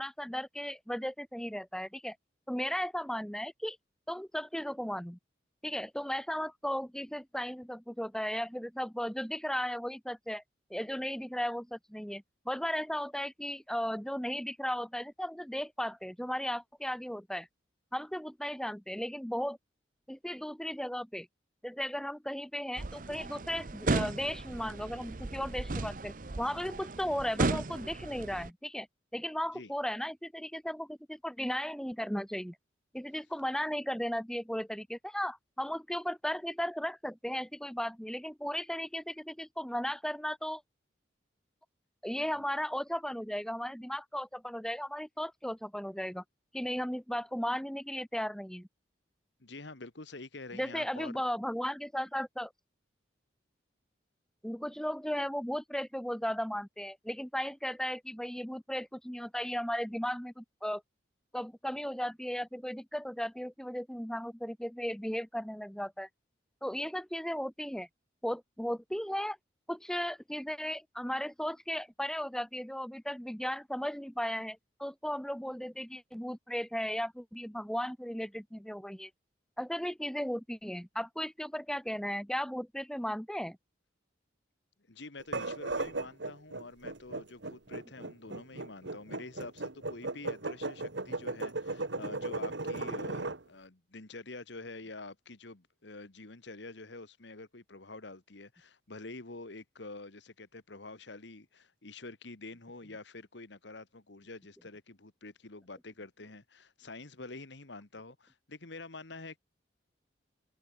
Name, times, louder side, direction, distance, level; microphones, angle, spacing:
voice 1, 0.0-2.2 2.5-3.8 4.1-5.2 5.6-10.4 10.7-17.5 17.9-19.6 20.1-21.3 21.6-28.9 29.1-32.6 32.9-40.6 42.0-46.2 46.5-48.7 50.5-52.5 54.4-60.8 61.3-66.1 66.6-67.9 68.2-69.4 69.7-79.1 79.6-83.6, equal, 5° left, 1.1 m, -36 dB
sound 1, 22.8-28.5, right 2 dB, 45° right, 0.8 m, -35 dB
voice 2, 49.4-51.2 84.9-109.4, left 3 dB, 70° left, 1.7 m, -47 dB
sound 2, 85.2-93.4, right 2 dB, 70° right, 1.7 m, -36 dB
head